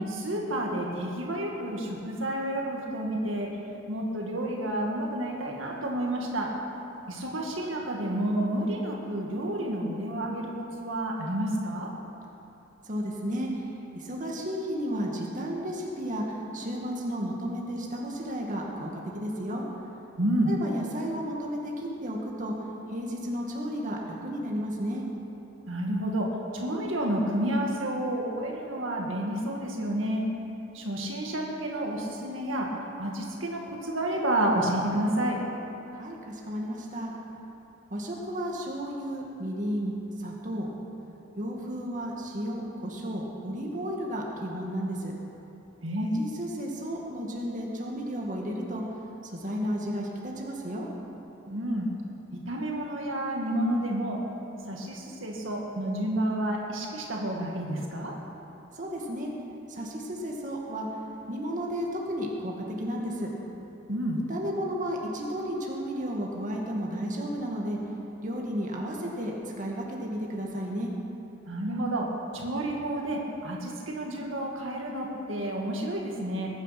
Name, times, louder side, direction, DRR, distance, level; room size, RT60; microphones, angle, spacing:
voice 1, 0.1-3.5 3.9-6.5 7.1-11.9 20.2-20.5 25.7-26.3 26.5-30.3 30.7-32.7 33.0-35.4 45.8-46.1 51.5-51.9 52.5-54.2 54.7-58.1 63.9-64.2 71.5-72.1 72.3-76.5, right 1 dB, 75° right, -1 dB, 2.0 m, -30 dB
voice 2, 12.9-13.6 13.9-19.6 20.5-22.5 22.9-25.0 35.9-37.1 37.9-40.7 41.4-45.1 46.0-48.8 49.3-50.9 58.7-59.3 59.7-60.9 61.3-63.3 64.3-67.8 68.2-70.9, equal, 40° right, -2 dB, 2.0 m, -33 dB
21.0 x 9.5 x 5.9 m, 3.0 s
head